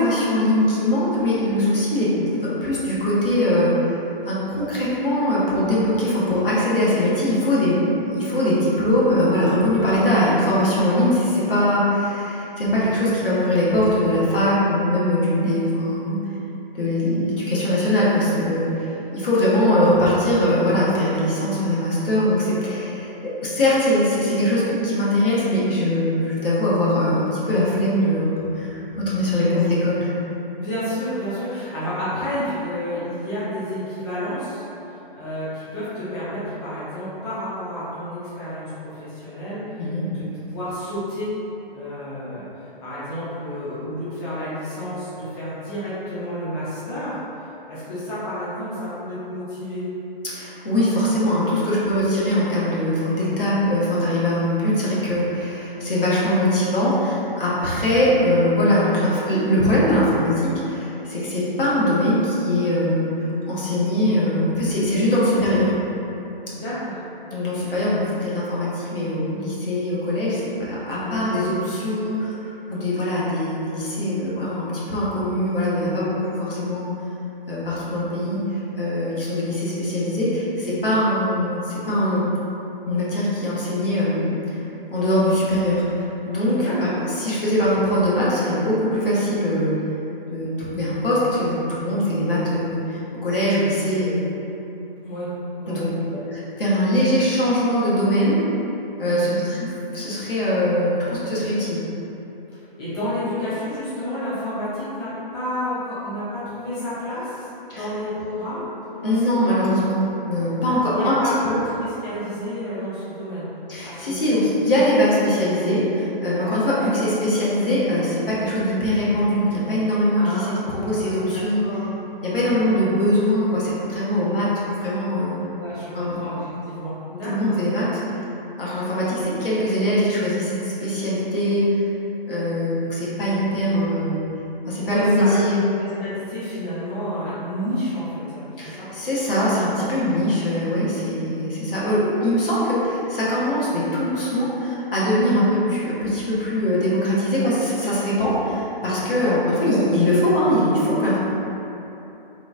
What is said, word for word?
passion qui manque, mais mon souci il est p plus du côté, heu, enfin concrètement, heu, pour débloquer, enfin pour accéder à ces métiers, il faut des il faut des diplômes, heu, voilà reconnus par l'État. Une formation en ligne, c'est c'est pas c'est pas quelque chose qui va m'ouvrir les portes de la fac ou même du des enfin de de l'éducation nationale quoi. C'est le il faut vraiment, heu, repartir, heu, voilà faire des licences, faire des masters donc c'est heu, certes c'est c'est c'est quelque chose que qui m'intéresse, mais je je t'avoue avoir, heu, un petit peu la flemme de retourner sur les bancs de l'école. Bien sûr, bien sûr. Alors après du heu, il y a des équivalences, heu, qui peuvent te permettre par exemple par rapport à ton expérience professionnelle, Mmh mh. de pouvoir sauter, heu, par exemple, heu, au lieu de faire la licence, de faire directement le master. Est-ce que ça par exemple, ça pourrait te motiver? Oui forcément, hein, tout ce que je peux retirer en termes de enfin d'étapes, heu, enfin d'arriver à mon but, c'est vrai que c'est vachement motivant. Après, heu, voilà donc l'inf le problème de l'informatique, c'est que c'est pas un domaine qui est, heu, enseigné, heu, en fait c'est c'est juste dans le supérieur. D'accord. Donc dans le supérieur, on fait de l'informatique, mais au lycée, au collège, c'est pas à part des options ou des voilà des des lycées, heu, voilà un petit peu inconnus, voilà où il y en a pas beaucoup forcément, heu, partout dans le pays, heu, qui sont des lycées spécialisés. C'est pas un c'est pas un une matière qui est enseignée, hem, en dehors du supérieur. Donc bah, D'accord. si je faisais par exemple prof de maths, ce serait beaucoup plus facile, heu, de trouver un poste parce que tout le monde fait des maths, heu, au collège, au lycée, heu Oui, oui, donc oui. faire un léger changement de domaine, heu, ce serait ce serait, heu, je pense que ce serait utile. Et dans l'éducation justement, l'informatique n'a pas enco n'a pas trouvé sa place dans les programmes? Non malheureusement, heu, pas encore, Il y a un pas petit de peu. bac spécialisé, heu, dans ce domaine, à ce Si, si, donc il y a des bacs spécialisés, heu, mais encore une fois, vu que c'est spécialisé, heu, c'est pas quelque chose d'hyper répandu. Il y a pas énormément de lycées qui proposent ces Ah options. d'accord. Il y a pas énormément de besoins quoi, c'est contrairement aux maths où vraiment, heu, Ouais, je ben comprends effectivement. tout le monde fait D'accord. des maths. Alors qu'en informatique, c'est quelques élèves qui choisissent cette spécialité, heu, donc c'est pas hyper, heu, enfin c'est pas Ouais, le ça reste métier une spécialité finalement, heu, une niche en fait, c'est ça? C'est ça, c'est un petit peu une niche, heu, ouais c'est c'est ça. Heu, il me semble que ça commence, mais tout doucement, à devenir un peu plus un petit peu plus, heu, démocratisé quoi, ç ça se répand parce que, heu, parfois il il le faut, hein, il faut quand même.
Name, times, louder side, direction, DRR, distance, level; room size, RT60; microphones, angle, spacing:
voice 1, 0.0-4.0 4.2-16.2 16.7-18.9 19.1-30.1 39.8-40.1 50.2-65.7 67.3-76.9 77.5-82.3 82.9-84.6 84.9-89.7 90.3-94.4 95.7-98.4 99.0-99.6 99.9-101.8 107.7-107.9 109.0-111.6 113.7-120.5 120.7-121.7 122.2-125.4 125.9-126.2 127.2-128.0 128.6-131.7 132.3-134.2 134.7-135.6 138.6-145.4 145.7-151.2, left 1 dB, 65° left, -8 dB, 0.9 m, -21 dB
voice 2, 12.8-13.1 29.3-29.6 30.5-41.4 41.7-49.9 57.8-57.9 66.5-67.0 71.0-71.6 86.5-86.8 95.0-95.8 99.0-99.4 102.5-109.4 110.6-113.5 113.8-114.3 116.2-116.6 120.2-121.9 122.2-122.6 125.6-127.6 127.9-128.0 129.1-129.3 134.8-135.4 135.8-138.9 145.2-145.4 149.1-149.3, equal, 25° left, -12 dB, 0.6 m, -30 dB
2.9 x 2.2 x 2.5 m, 3.0 s
figure-of-eight pair, 130°, 29 cm